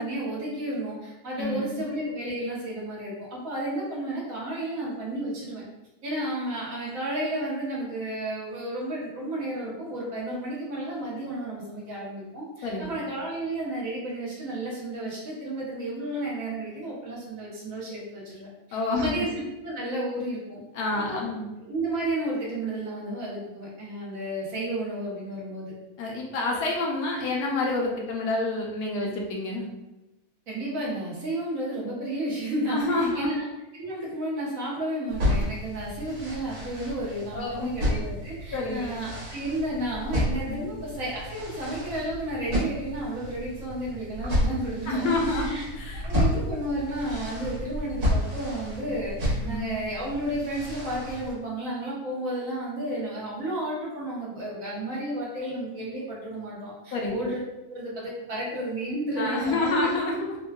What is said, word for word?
தனியா ஒதுக்கிரணும். அதுல ஒரு ம். சில வேலைகள்லாம் செய்ற மாரி இருக்கும். அப்ப அத என்ன பண்ணுவேன்னா, காலையில நான் பண்ணி வச்சுருவேன். ஏன்னா, அவ அவன் காலையில வந்து நமக்கு ரொ ரொம்ப ரொம்ப நேரம் இருக்கும். ஒரு பதினொரு மணிக்கு மேல தான் மதிய உணவு நம்ம சமைக்க ஆரம்பிப்போம். அப்ப சரிங்க. நான் காலையிலேயே அத ரெடி பண்ணி வச்சுட்டு, நல்லா சுண்ட வச்சுட்டு, திரும்ப திரும்ப எவ்வளோலாம் எனக்கு நேரம் கிடைக்குதோ, அப்பலாம் சுண்ட வச்சு, சுண்ட வச்சு எடுத்து வச்சுருவேன். ஓ! மதியத்துக்கு நல்லா ஊறியிருக்கும். ஆ. அம் இந்த மாதிரியான ஒரு திட்டமிடுதல் நான் வந்து வகுத்துக்குவேன். அ அந்த சைவ உணவு அப்படின்னு வரும்போது. அ இப்ப அசைவம்னா, என்ன மாரி ஒரு திட்டமிடல் நீங்க வச்சிருப்பீங்க? கண்டிப்பா இந்த அசைவம்ன்றது ரொம்ப பெரிய விஷயம் தான். ஏன்னா, திருமணத்துக்கு முன்னாடி நான் சாப்பிடவே மாட்டேன். எனக்கு அந்த அசைவத்து மேல அப்படி வந்து ஒரு நம்பிக்கையுமே கிடையாது. அ சரிங்க. அப்படி இருந்தேன்னா, என்ன திரும்ப இப்ப சை அசைவம் சமைக்கிற அளவுக்கு நான் ரெடி ஆயிட்டேன்னா, அவ்வளோ கிரெடிட்ஸும் வந்து என்னுடைய கணவருக்கு தான் குடுக்கணும். அவர் என்ன பண்ணுவாருன்னா, வந்து திருமணத்துக்கு அப்புறம் வந்து நாங்க அவங்களுடைய ஃப்ரெண்ட்ஸ்லாம் பார்ட்டிலாம் குடுப்பாங்கல்ல, அங்கலாம் போம்போதெல்லாம் வந்து அவ்ளோ ஆர்டர் பண்ணுவாங்க. ப அந்த மாரி வார்த்தைகள் நம்ம கேள்வியே பட்டுருக்க மாட்டோம். சரிங்க. ஓடுறது, பறக்கிறது, நீந்துறது, ஆ. சாப்பிடுறது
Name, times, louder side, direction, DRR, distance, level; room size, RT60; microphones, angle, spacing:
voice 1, 0.0-5.6 6.0-20.6 21.0-21.2 21.6-25.7 30.5-33.4 33.7-45.6 46.0-57.4 57.7-59.9, right 1 dB, 65° right, -5 dB, 1.3 m, -32 dB
voice 2, 1.4-1.8 12.6-13.0 18.7-19.2 20.7-21.5 26.0-29.7 32.7-33.3 37.3-37.7 38.5-38.9 40.5-40.7 44.9-46.0 49.4-49.7 56.9-57.3 59.2-60.4, left 2 dB, 75° left, -1 dB, 1.2 m, -28 dB
sound 1, 35.1-51.3, equal, 85° right, 1.6 m, -31 dB
3.6 x 2.2 x 2.3 m, 0.98 s
omnidirectional pair, 1.6 m